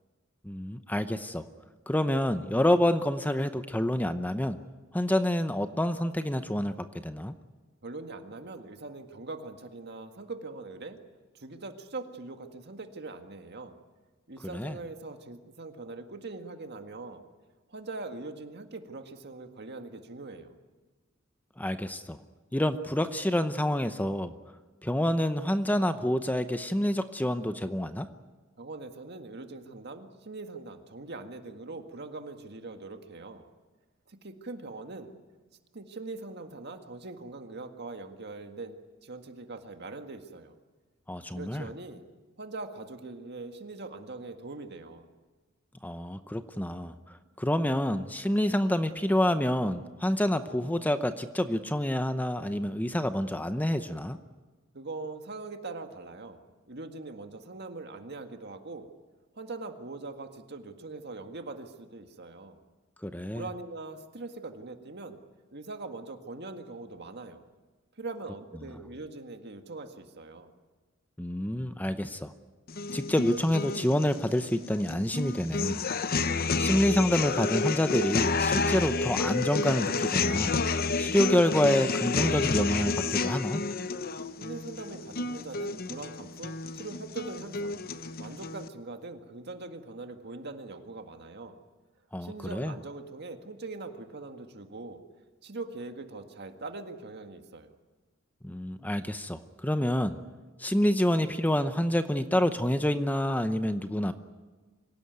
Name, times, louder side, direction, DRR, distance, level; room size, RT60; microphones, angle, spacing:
voice 1, 0.4-1.4 1.9-4.6 4.9-6.8 7.0-7.3 14.4-14.8 21.6-22.2 22.5-24.3 24.8-28.1 41.1-41.7 45.8-46.9 47.4-54.2 63.0-63.5 71.2-72.3 72.9-75.8 76.6-80.6 81.0-83.6 92.1-92.7 98.4-100.1 100.6-104.2, left 1 dB, 10° left, 9 dB, 0.7 m, -27 dB
voice 2, 7.8-11.0 11.3-13.8 14.3-17.2 17.7-20.5 28.6-33.5 34.1-35.1 35.7-38.8 39.0-40.6 41.3-42.0 42.4-45.1 54.7-56.4 56.7-58.9 59.4-62.6 63.3-65.2 65.5-67.4 68.0-70.5 84.4-87.8 88.2-91.6 92.2-95.0 95.4-97.7, right 3 dB, 55° right, 6 dB, 1.9 m, -42 dB
sound 1, 72.7-88.7, left 4 dB, 50° left, 0.8 m, -30 dB
25.5 x 17.0 x 9.4 m, 1.3 s
head